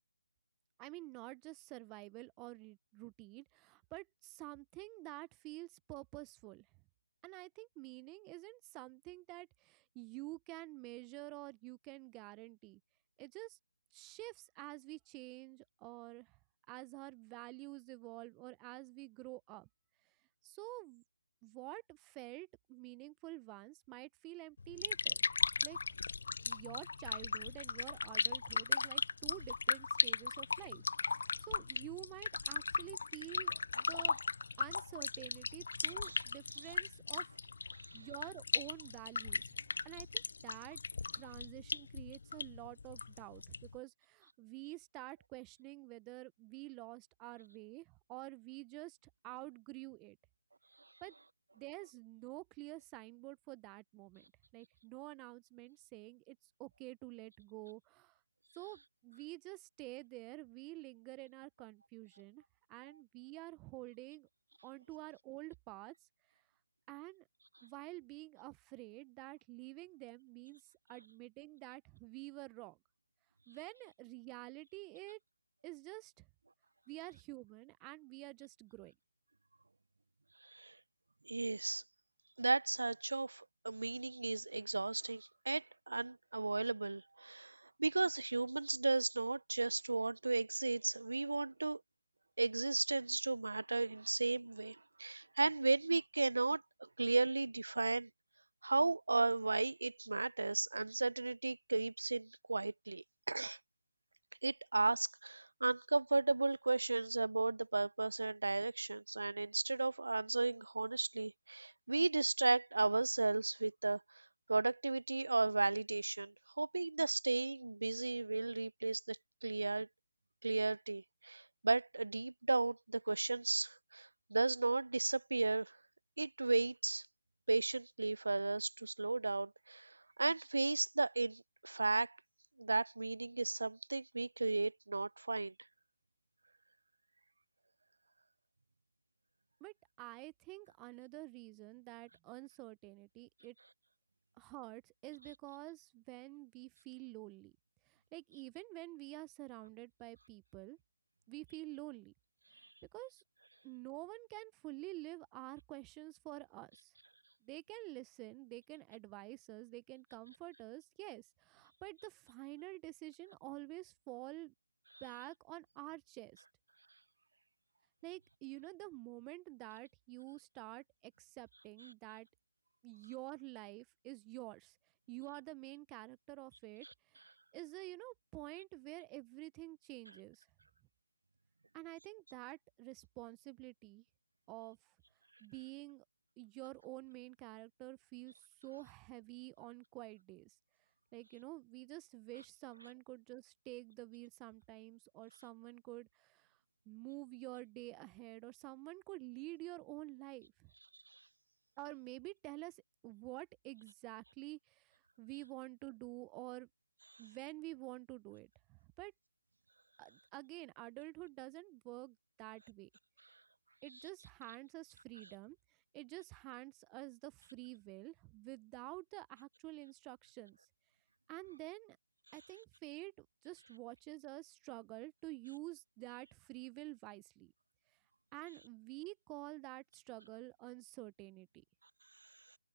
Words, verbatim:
I mean, not just survival or ri- routine, but something that feels purposeful. And I think meaning isn't something that you can measure or you can guarantee. It just shifts as we change, or as our values evolve, or as we grow up. So, w- what felt meaningful once might feel empty later. Like, your childhood and your adulthood is like two different stages of life. So you might actually feel the uncertainty through difference of your own values. And I think that transition creates a lot of doubt, because we start questioning whether we lost our way or we just outgrew it. But there's no clear signboard for that moment, like no announcement saying it's okay to let go. So we just stay there, we linger in our confusion, and we are holding onto our old paths, and while being afraid that leaving them means admitting that we were wrong, when reality it is just we are human and we are just growing. Yes, that search of a meaning is exhausting yet unavoidable because humans does not just want to exist, we want to existence to matter in same way. And when we cannot clearly define how or why it matters, uncertainty creeps in quietly. It asks uncomfortable questions about the purpose and directions, and instead of answering honestly, we distract ourselves with the productivity or validation, hoping the staying busy will replace the clear clarity. But deep down, the questions does not disappear. It waits patiently for us to slow down and face the in fact that meaning is something we create, not find. But I think another reason that uncertainty it hurts is because when we feel lonely, like even when we are surrounded by people, we feel lonely because no one can fully live our questions for us. They can listen, they can advise us, they can comfort us, yes, but the final decision always fall back on our chest. Like, you know, the moment that you start accepting that your life is yours, you are the main character of it, is the, you know, point where everything changes. And I think that responsibility of being your own main character feels so heavy on quiet days. Like, you know, we just wish someone could just take the wheel sometimes, or someone could move your day ahead, or someone could lead your own life, or maybe tell us what exactly we want to do, or when we want to do it. But uh, again, adulthood doesn't work that way. It just hands us freedom, it just hands us the free will without the actual instructions. And then I think fate just watches us struggle to use that free will wisely, and we call that struggle uncertainty.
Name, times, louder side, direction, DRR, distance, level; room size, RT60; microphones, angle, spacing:
voice 1, 0.8-6.7 7.2-12.8 13.2-13.6 13.9-16.4 16.7-19.7 20.4-21.0 21.4-25.2 25.6-26.0 26.4-34.2 34.6-37.3 37.9-40.8 41.1-49.0 49.2-50.2 51.0-51.1 51.5-54.2 54.5-58.2 58.5-62.4 62.7-64.3 64.6-65.9 66.9-67.2 67.6-72.8 73.5-75.2 75.6-76.3 76.9-78.9 139.6-143.5 144.4-147.5 147.9-150.8 151.3-152.1 152.9-153.2 153.6-156.9 157.4-164.5 165.0-166.4 168.0-172.3 172.8-174.8 175.1-176.9 177.1-177.2 177.5-180.5 181.7-184.0 184.5-184.8 185.4-186.0 186.4-188.3 188.6-190.5 191.1-196.5 196.9-200.7 201.8-206.7 207.2-209.1 210.0-212.9 213.8-215.6 215.9-220.6 221.3-222.0 222.3-227.5 228.3-231.5, right 23 dB, 15° right, 0.6 m, -49 dB
sound 1, 24.6-43.8, left 4 dB, 60° left, 0.5 m, -37 dB
voice 2, 37.7-38.1 80.5-80.7 81.3-81.8 82.4-91.8 92.4-98.1 98.6-103.6 104.4-114.0 114.5-119.9 120.4-125.8 126.2-127.0 127.5-132.2 132.6-135.5, right 3 dB, 85° right, 0.6 m, -34 dB
open air
hypercardioid pair, 165°, 0 cm